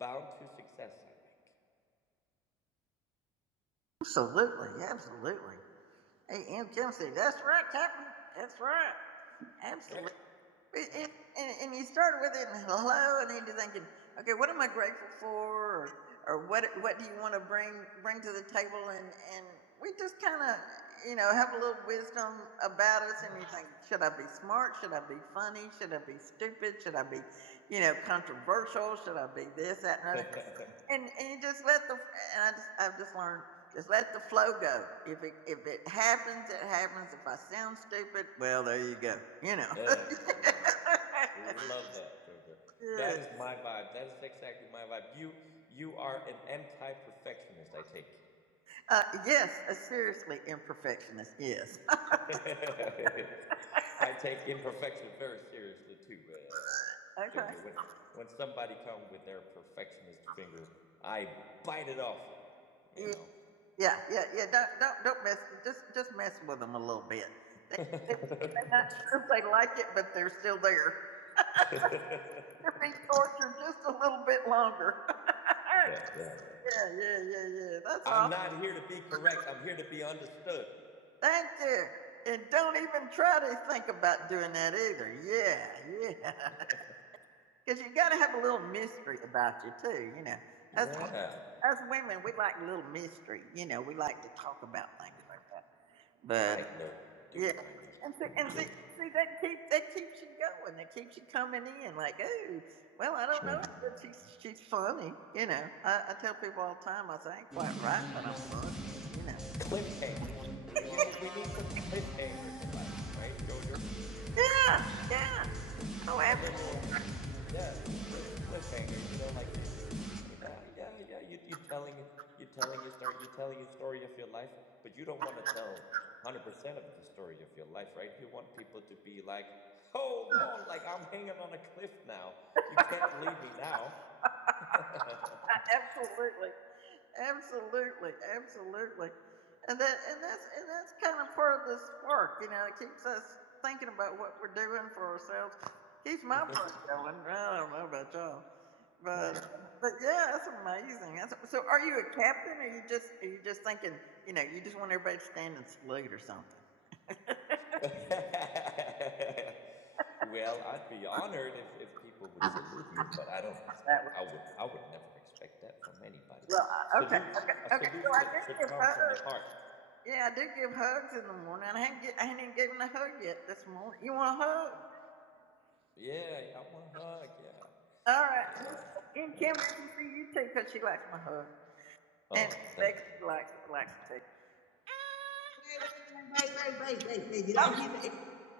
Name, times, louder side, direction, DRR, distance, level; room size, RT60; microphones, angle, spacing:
voice 1, 0.0-1.1 9.9-10.1 10.8-11.0 23.2-23.3 30.1-30.7 39.7-40.1 40.4-40.5 41.4-42.6 43.0-45.3 45.7-47.0 47.2-48.0 52.3-53.3 54.0-56.7 57.3-57.7 58.1-60.7 61.0-61.3 61.6-62.4 63.0-63.4 67.8-68.5 71.6-72.4 75.9-76.6 78.0-80.7 90.7-91.4 96.5-96.9 97.3-97.9 98.2-98.7 103.4-103.6 109.6-110.3 110.9-113.8 116.3-116.9 117.4-119.7 120.2-122.0 122.4-124.5 124.8-125.8 126.2-129.4 129.8-132.3 132.9-133.9 134.7-135.2 146.5-146.6 149.1-149.3 157.8-165.0 165.4-166.4 167.0-167.3 167.8-168.3 168.7-168.9 169.2-169.4 176.0-177.6 178.6-178.8 179.3-179.5 182.3-182.9, left 4 dB, 25° left, 7 dB, 0.9 m, -43 dB
voice 2, 4.0-5.6 6.3-8.1 8.3-8.9 9.4-10.1 10.7-11.1 11.3-13.9 14.2-15.9 16.3-20.6 21.0-30.2 30.9-33.4 33.7-40.0 40.3-41.7 42.8-43.2 48.7-52.2 53.7-54.1 56.5-57.9 63.0-63.2 63.8-67.3 68.1-68.2 68.6-70.9 71.4-71.9 72.8-75.9 76.6-78.3 79.2-79.4 81.2-81.9 82.3-86.8 87.7-90.4 90.7-91.1 91.6-95.6 96.2-96.6 97.4-97.5 98.0-98.7 99.0-100.1 100.4-102.6 103.0-104.2 104.4-108.8 109.1-109.4 110.7-111.1 114.4-115.5 116.1-116.4 116.9-117.0 122.6-122.7 125.5-125.6 125.9-126.0 130.3-130.5 132.6-132.9 134.2-134.8 135.5-136.5 136.8-139.1 139.7-143.2 143.6-145.7 146.1-148.4 149.0-154.0 154.3-156.4 157.1-157.8 161.1-161.2 162.4-162.6 162.9-163.1 163.9-164.1 166.5-167.4 167.7-169.2 170.1-174.7 178.1-178.8 179.1-181.5 181.8-182.0 182.3-182.5 182.8-182.9 183.2-184.2 184.9-185.9 186.3-186.4 187.6-187.8, right 11 dB, 50° right, 15 dB, 0.4 m, -34 dB
sound 1, 107.5-120.2, equal, 5° right, 1.4 m, -41 dB
voice 3, 185.6-188.1, left 8 dB, 70° left, 8 dB, 0.8 m, -38 dB
22.0 x 7.4 x 2.9 m, 2.4 s
hypercardioid pair, 70°, 13 cm